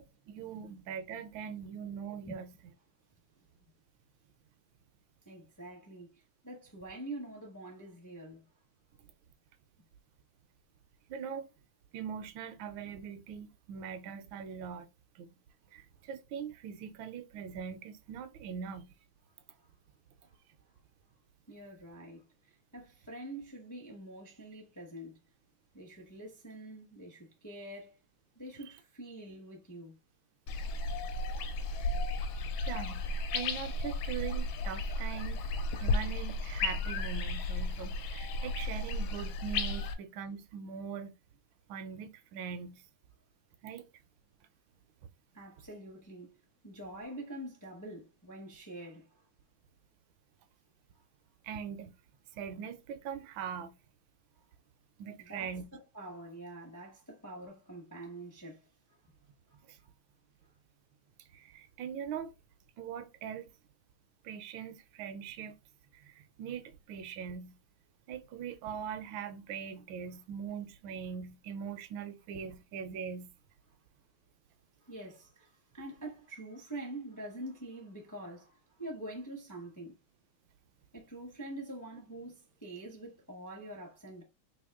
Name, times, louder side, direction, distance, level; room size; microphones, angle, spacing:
voice 1, 0.0-2.5 11.1-11.5 11.9-14.9 15.1-15.3 15.7-18.9 32.6-33.1 33.3-35.4 35.8-41.1 41.7-42.8 43.6-43.9 51.4-51.9 52.3-53.7 55.0-55.7 59.7-59.8 61.3-62.3 62.8-63.5 64.2-65.6 65.9-67.6 68.1-73.3, right 7 dB, 75° right, 1.3 m, -41 dB
voice 2, 5.3-8.5 19.6-19.7 20.2-20.4 21.5-25.2 25.7-27.9 28.3-30.0 45.3-46.4 46.6-49.2 55.2-58.7 74.8-79.9 80.9-84.2, right 1 dB, 25° left, 0.4 m, -45 dB
sound 1, 30.5-39.9, left 2 dB, 80° left, 1.4 m, -34 dB
3.5 x 2.8 x 3.5 m
omnidirectional pair, 2.3 m